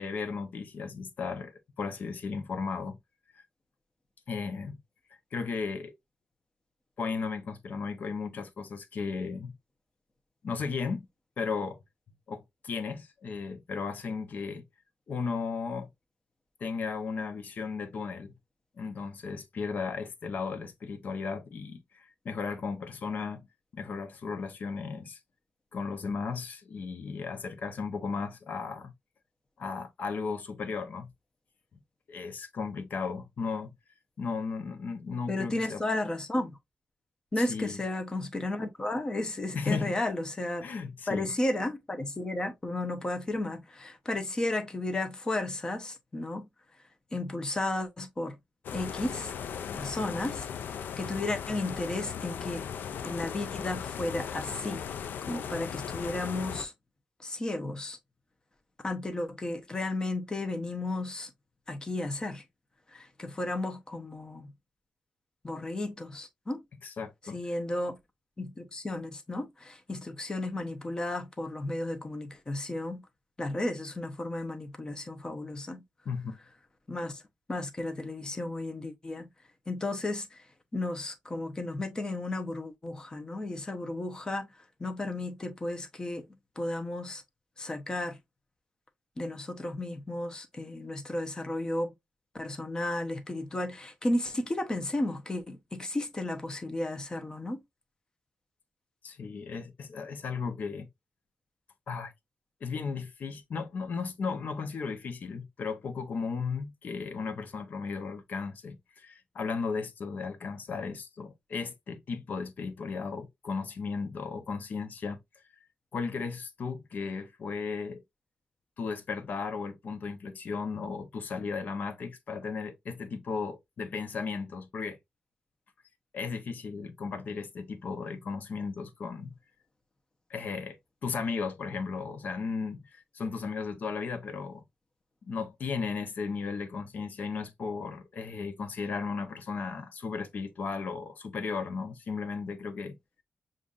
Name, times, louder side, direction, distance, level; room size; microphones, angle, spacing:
voice 1, 0.0-1.5 1.8-3.0 3.3-3.4 4.3-4.8 5.3-5.9 7.0-9.5 10.4-11.1 11.4-11.8 12.3-14.6 15.1-15.9 16.6-18.3 18.8-23.5 23.7-25.2 25.7-28.9 29.6-31.1 32.1-33.7 34.2-35.8 37.4-37.8 39.5-40.0 40.6-41.3 66.8-67.4 76.0-76.4 99.0-100.9 101.9-102.1 102.6-115.2 115.9-118.0 118.8-125.0 126.1-129.3 130.3-134.6 135.3-143.0, left 5 dB, 60° left, 0.9 m, -35 dB
voice 2, 35.3-36.5 37.3-40.7 41.1-46.5 47.1-48.4 48.7-49.3 49.7-52.7 53.0-54.8 55.3-56.7 57.2-58.0 58.8-61.3 61.7-62.4 62.9-64.5 65.4-66.6 67.3-68.0 68.4-73.0 73.4-75.8 76.9-77.2 77.5-79.3 79.7-80.5 80.7-84.5 84.8-86.3 86.6-87.2 87.6-88.2 89.2-91.9 92.3-97.6, left 2 dB, 25° left, 0.8 m, -33 dB
sound 1, 48.6-56.7, left 8 dB, 85° left, 0.4 m, -37 dB
7.0 x 2.6 x 2.4 m
wide cardioid pair, 135°, 3 cm